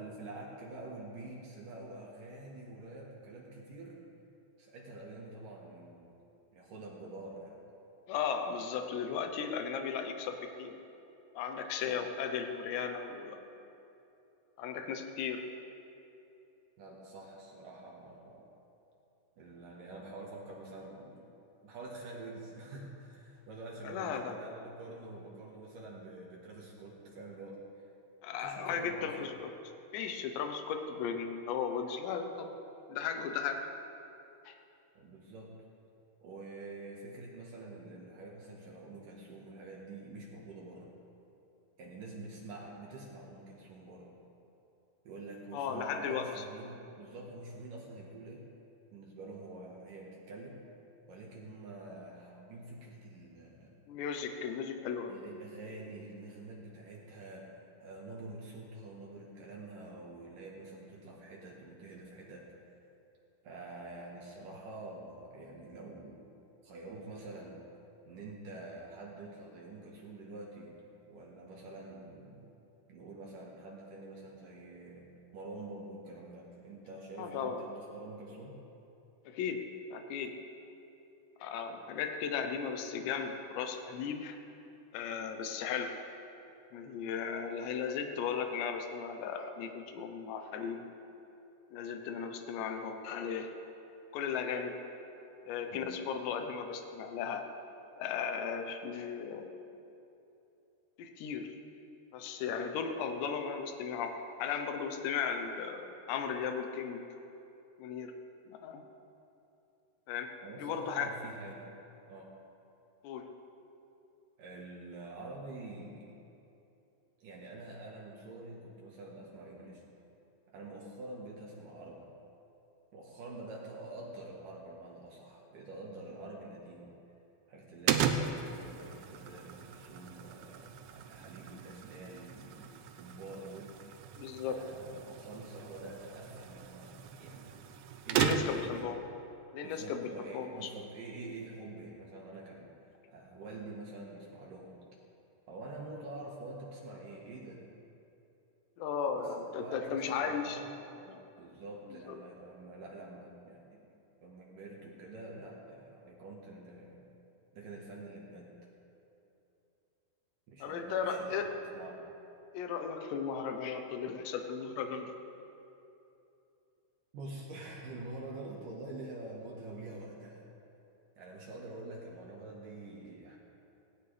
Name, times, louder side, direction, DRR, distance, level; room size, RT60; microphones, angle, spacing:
voice 1, 0.0-4.0 4.6-6.1 6.5-7.6 11.9-12.0 16.8-18.5 19.4-21.3 21.6-27.9 28.3-29.3 34.9-35.6 36.2-41.0 41.8-44.2 45.0-48.4 48.9-50.6 51.1-53.8 55.1-57.6 57.8-62.8 63.4-66.2 66.6-67.6 68.1-70.8 71.1-72.4 72.9-75.1 75.3-78.6 95.7-96.0 110.4-111.7 112.1-112.3 114.4-116.1 117.2-119.8 120.5-122.1 122.9-126.9 127.5-133.7 134.5-137.7 138.1-138.9 139.6-142.7 143.1-144.8 145.5-147.6 149.1-149.3 149.6-150.7 151.4-153.9 154.2-157.0 157.5-158.6 160.5-162.0 167.1-170.5 171.2-173.4, right 2 dB, 60° right, -2 dB, 2.6 m, -47 dB
voice 2, 8.1-10.7 11.3-13.4 14.6-15.5 23.8-24.3 28.2-29.5 29.9-32.6 32.9-33.7 34.5-34.6 45.5-46.4 53.9-55.1 77.2-77.6 79.3-80.4 81.4-84.4 84.9-86.0 86.7-90.9 91.7-93.5 94.1-94.8 95.5-97.4 98.0-99.5 101.0-101.5 102.1-104.1 104.4-107.1 107.8-108.2 108.5-108.8 110.1-110.3 110.6-111.1 113.0-113.3 134.2-134.7 138.1-139.0 139.5-140.7 148.8-150.6 151.1-151.2 152.1-152.2 160.6-161.5 162.5-165.1, left 6 dB, 80° left, 5 dB, 3.1 m, -36 dB
sound 1, 127.9-138.8, right 8 dB, 85° right, 2.4 m, -37 dB
19.0 x 17.0 x 3.4 m, 2.8 s
omnidirectional pair, 5.1 m